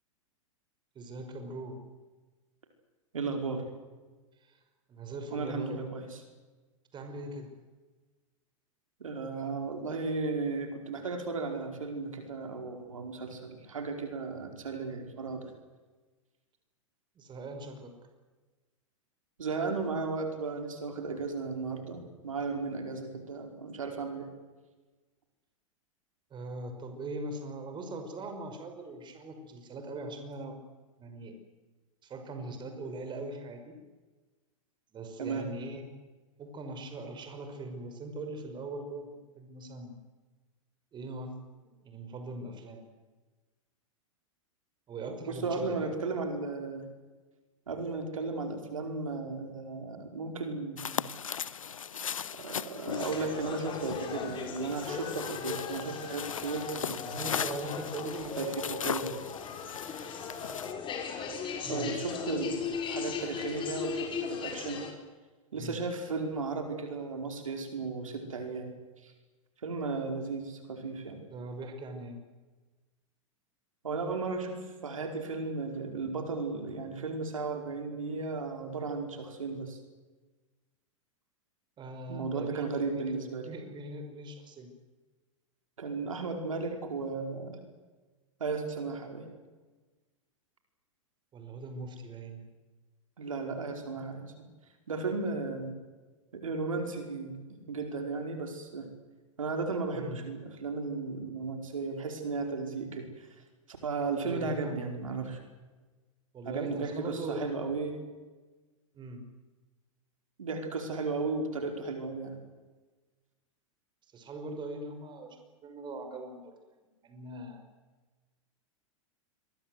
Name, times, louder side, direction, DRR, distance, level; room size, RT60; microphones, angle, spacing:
voice 1, 0.9-1.8 4.4-4.6 4.9-5.9 6.9-7.5 17.2-17.9 26.3-30.6 31.0-31.4 32.0-33.8 34.9-35.8 36.4-40.0 40.9-41.3 41.6-42.8 44.9-45.9 57.1-59.3 61.6-61.9 65.6-65.8 71.3-72.2 81.8-83.1 83.4-84.7 91.3-92.4 99.9-100.2 104.2-104.8 106.3-107.4 108.9-109.2 114.1-115.4 115.6-116.6 117.0-117.6, right 2 dB, 25° right, 6 dB, 5.8 m, -41 dB
voice 2, 3.1-3.7 5.3-6.2 9.0-15.5 19.4-24.3 35.2-35.5 45.2-46.9 47.7-51.0 52.3-57.3 58.4-59.1 61.7-64.8 65.5-69.1 69.6-71.2 73.8-79.8 82.1-83.5 85.8-87.6 88.4-89.3 93.2-94.5 94.9-95.7 96.3-98.9 99.4-103.3 103.7-105.4 106.4-108.0 110.4-112.4, right 4 dB, 80° right, 5 dB, 4.9 m, -35 dB
sound 1, 50.8-60.7, left 7 dB, 80° left, 1.0 m, -38 dB
sound 2, 52.9-64.9, left 6 dB, 30° left, 5.8 m, -38 dB
27.0 x 22.5 x 8.1 m, 1.3 s
figure-of-eight pair, 100°, 17 cm